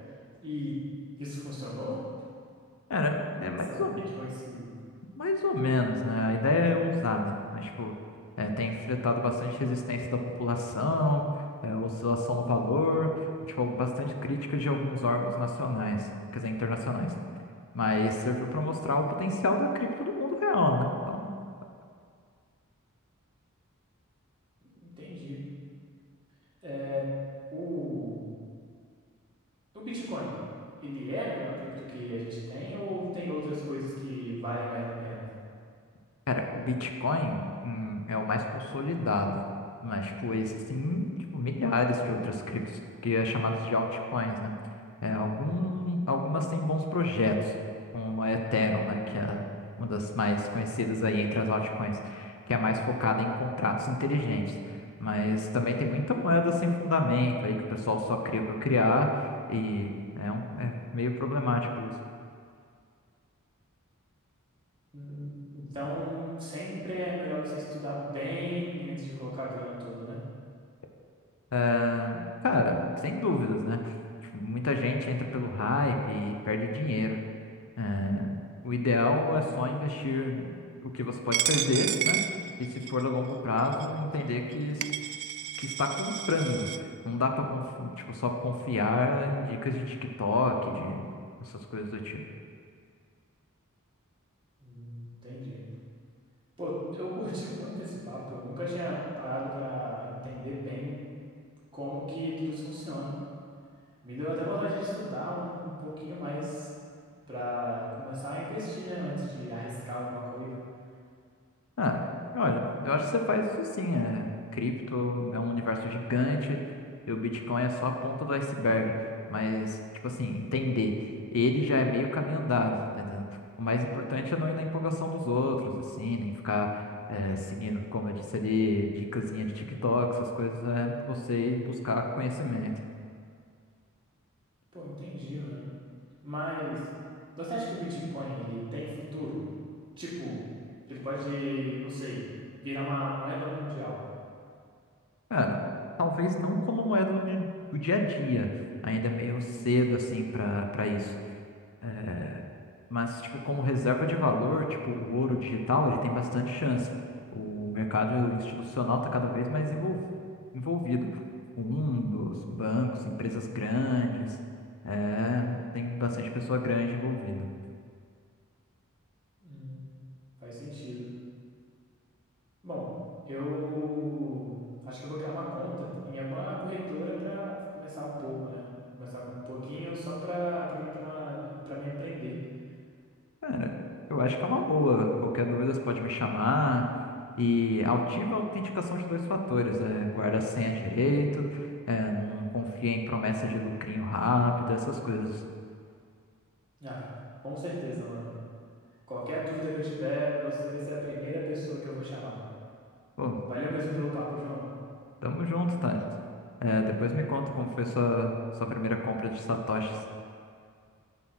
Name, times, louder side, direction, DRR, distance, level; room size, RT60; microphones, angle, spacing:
voice 1, 0.4-0.8 1.2-2.0 3.7-3.9 4.2-4.7 24.6-25.5 26.6-27.1 27.5-28.4 29.7-30.4 30.8-35.3 64.9-70.2 94.6-95.6 96.6-101.0 101.7-103.2 104.0-106.7 107.3-110.6 134.7-135.7 136.2-136.9 137.3-139.4 140.0-140.5 140.9-144.0 169.4-170.0 170.4-171.1 172.6-178.6 179.0-182.4 196.8-197.1 197.4-198.3 199.1-202.4 203.4-204.7, equal, 25° right, -7 dB, 2.1 m, -35 dB
voice 2, 2.9-4.0 5.2-7.9 8.4-11.3 11.6-13.1 13.5-16.0 16.3-17.1 17.7-21.3 36.3-39.4 39.8-44.5 45.0-47.5 47.9-49.4 49.8-54.5 55.0-61.9 71.5-73.9 74.3-77.2 77.8-78.3 78.6-84.8 85.6-91.1 91.4-92.2 111.8-112.0 112.3-116.6 117.1-118.9 119.3-119.8 120.0-121.0 121.3-123.3 123.6-126.8 127.1-132.7 145.3-145.6 146.0-148.5 148.8-151.1 151.8-152.4 152.9-156.9 157.3-160.0 160.5-161.1 161.6-164.3 164.8-167.5 183.4-183.7 184.1-186.9 187.4-195.4 203.2-203.4 205.2-206.0 206.6-208.3 208.6-210.0, left 2 dB, 90° left, 5 dB, 0.7 m, -29 dB
Coin (dropping), 81.3-83.1 83.7-83.9 84.5-84.6 84.8-86.8, right 12 dB, 85° right, 0.3 m, -31 dB
9.3 x 4.1 x 6.1 m, 2.2 s
head